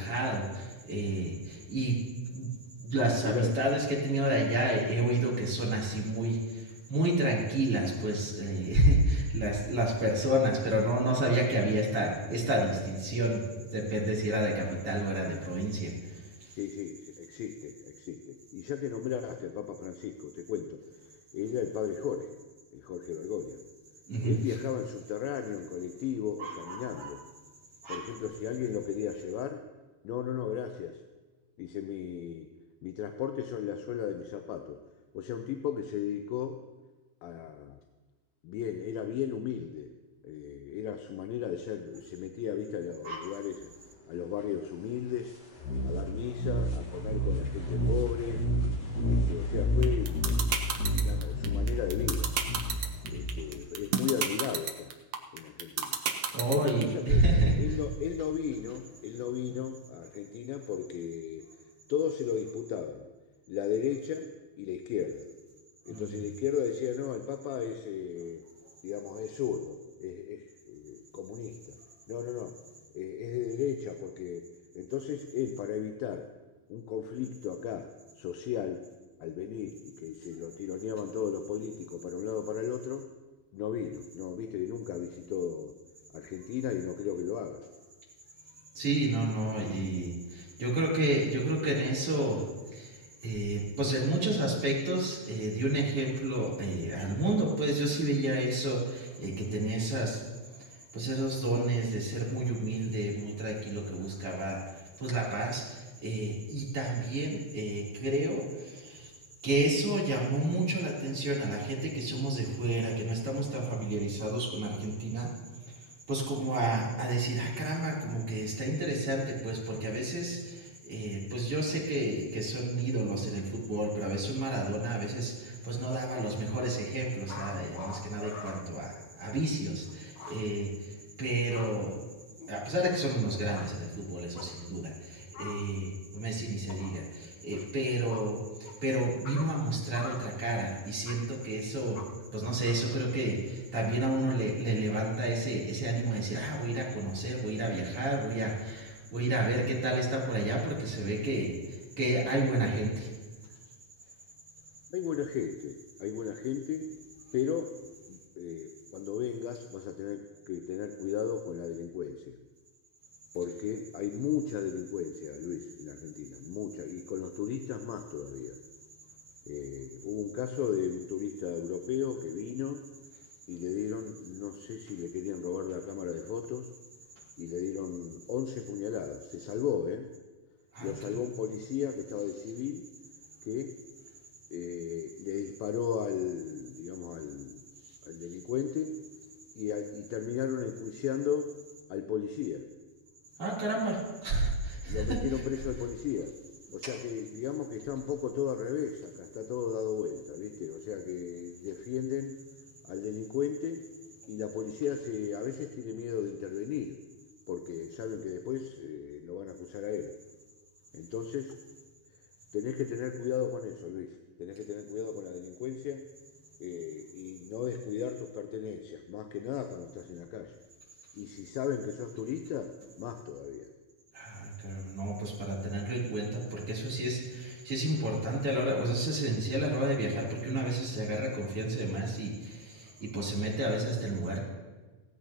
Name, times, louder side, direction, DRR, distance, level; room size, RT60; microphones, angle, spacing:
voice 1, 0.0-1.9 2.3-2.5 2.8-13.4 13.7-16.5 24.1-24.3 26.4-27.1 27.8-28.0 43.0-43.2 56.3-57.6 65.9-66.2 88.8-92.4 92.7-100.2 100.9-104.6 105.0-109.1 109.4-115.3 116.1-131.9 132.5-142.0 142.3-153.1 180.7-180.9 193.4-195.2 224.1-234.4, right 1 dB, 40° right, -5 dB, 4.0 m, -30 dB
voice 2, 3.2-3.6 16.6-20.8 21.3-22.3 22.7-23.6 24.2-27.2 27.9-29.6 30.0-31.0 31.6-32.5 32.8-34.8 35.1-36.6 37.2-37.8 38.4-39.9 40.2-43.7 44.1-45.3 45.8-48.4 49.0-50.5 50.9-52.3 53.1-54.9 55.3-56.0 56.5-57.2 57.6-61.4 61.9-63.1 63.5-64.3 64.6-65.2 65.9-68.4 68.8-71.8 72.1-72.5 72.9-74.4 74.8-76.3 76.7-77.9 78.2-78.8 79.2-83.1 83.5-85.7 86.1-87.7 154.9-156.9 157.3-157.8 158.1-162.4 163.4-168.6 169.5-172.9 173.5-176.7 177.4-180.1 180.8-182.9 183.4-183.8 184.5-187.6 188.1-188.9 189.6-191.5 191.9-192.7 194.9-196.4 196.7-202.4 202.8-203.9 204.3-207.0 207.5-210.1 210.9-211.5 212.5-216.0 216.6-220.6 221.1-222.7 223.0-223.7, left 9 dB, 80° left, 6 dB, 2.4 m, -35 dB
sound 1, 45.6-53.6, equal, 45° left, 1.4 m, -30 dB
sound 2, 49.8-56.8, right 8 dB, 75° right, 1.4 m, -29 dB
sound 3, 127.3-128.6 129.4-129.5 129.9-130.0 130.2-130.3 131.3-131.7 132.4-133.2 133.5-133.7 134.3-134.6 135.3-135.6 136.7-137.0 137.5-137.7 138.0-138.2 138.6-138.8 139.2-139.5 139.9-140.3 141.1-141.2 141.9-142.1 142.6-142.9, left 5 dB, 60° left, 2.0 m, -44 dB
17.5 x 14.0 x 2.9 m, 1.3 s
omnidirectional pair, 4.2 m